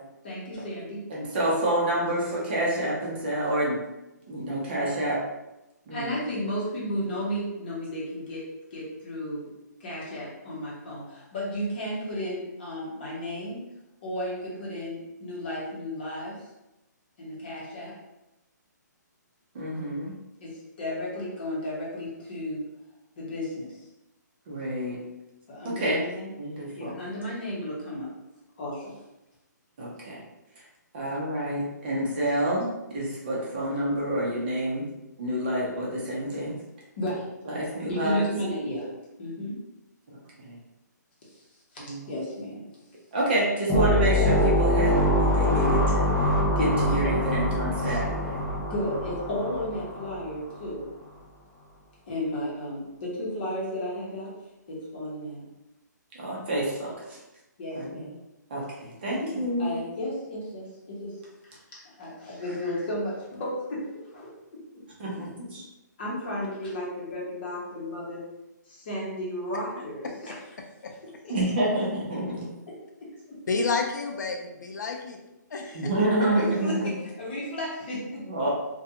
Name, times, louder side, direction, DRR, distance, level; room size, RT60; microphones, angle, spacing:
voice 1, 0.2-1.0 5.9-8.4 8.7-9.5 9.8-13.6 14.0-16.4 17.2-17.9 20.4-20.5 20.8-22.6 23.2-23.7 25.5-26.3 26.7-28.1 28.6-28.9 37.0-37.3 37.9-38.9 39.2-39.5 42.0-42.6 46.6-46.7 47.0-47.1 48.7-50.9 52.1-54.3 54.7-55.4 57.6-58.1 59.1-61.1 61.7-63.8 64.1-64.6 66.0-68.2 68.7-70.3 71.2-71.4 73.3-73.4 75.6-75.9 76.2-78.5, left 1 dB, 30° left, -5 dB, 0.8 m, -33 dB
voice 2, 1.1-3.8 4.3-5.2 5.9-6.1 19.5-20.1 24.5-25.0 25.6-26.0 26.4-27.0 29.8-30.2 30.9-34.9 35.2-36.6 37.5-38.2 40.4-40.6 41.8-42.0 43.1-46.0 46.6-48.4 56.2-56.9 57.7-57.9 58.5-59.8 65.0-65.6 71.3-72.5 75.7-76.9 78.3-78.5, right 1 dB, 35° right, -4 dB, 0.7 m, -28 dB
sound 1, 43.7-50.2, equal, 10° left, 0.4 m, -24 dB
voice 3, 73.5-75.2 75.5-75.8, left 4 dB, 70° left, 2 dB, 0.4 m, -29 dB
2.4 x 2.2 x 2.8 m, 0.95 s
hypercardioid pair, 170°, 10 cm